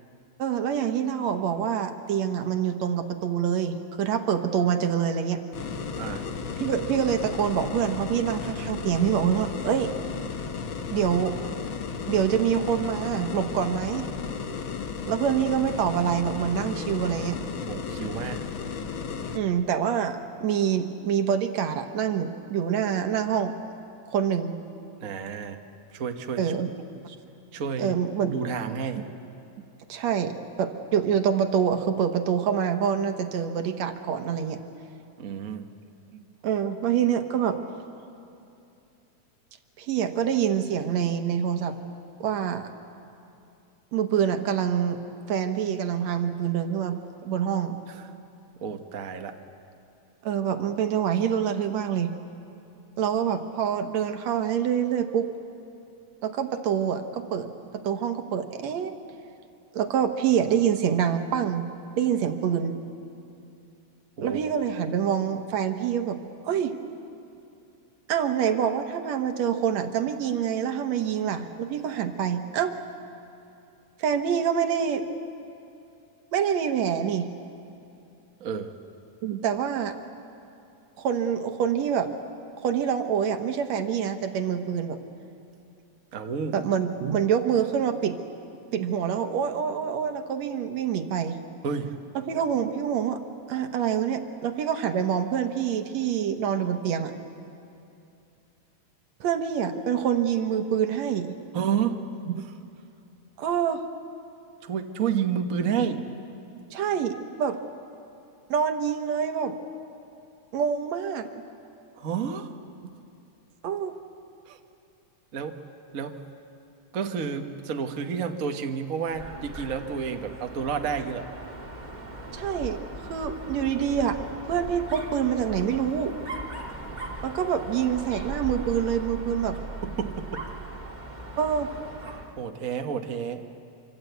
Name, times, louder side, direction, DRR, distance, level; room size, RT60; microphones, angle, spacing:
voice 1, 0.4-5.4 6.6-9.9 10.9-11.4 12.1-14.1 15.1-17.4 19.3-23.5 24.1-24.6 26.4-26.7 27.0-27.2 27.8-28.6 29.9-34.6 36.4-37.6 39.8-41.8 42.2-42.7 43.9-45.0 45.3-47.8 50.2-52.1 53.0-55.3 56.2-59.0 59.7-61.7 62.0-62.8 64.2-66.8 68.1-72.7 74.0-75.1 76.3-77.3 79.2-80.0 81.0-82.1 82.6-85.0 86.5-88.2 88.7-91.4 92.2-93.2 93.5-97.1 99.2-101.3 102.4-102.5 103.4-103.8 106.7-107.6 108.5-109.6 110.5-111.3 113.6-113.9 122.3-122.8 123.1-124.2 124.5-126.1 127.2-129.6 131.4-131.7, right 8 dB, 70° right, 7 dB, 2.4 m, -26 dB
sound 1, 5.5-19.4, left 5 dB, 55° left, 1.6 m, -34 dB
voice 2, 5.9-6.3 17.7-18.4 25.0-25.6 25.9-26.5 27.5-27.9 28.3-29.1 35.2-35.7 47.9-48.1 48.6-49.4 64.2-64.4 78.4-78.8 86.1-86.6 91.6-92.0 101.5-102.0 104.6-106.1 112.0-112.5 114.5-114.6 115.3-115.6 115.9-116.2 116.9-121.3 129.8-130.5 132.4-133.5, right 7 dB, 50° right, 5 dB, 1.0 m, -30 dB
Dog, 119.1-132.4, right 2 dB, 20° right, 1.4 m, -38 dB
27.0 x 25.0 x 8.2 m, 2.7 s
omnidirectional pair, 3.3 m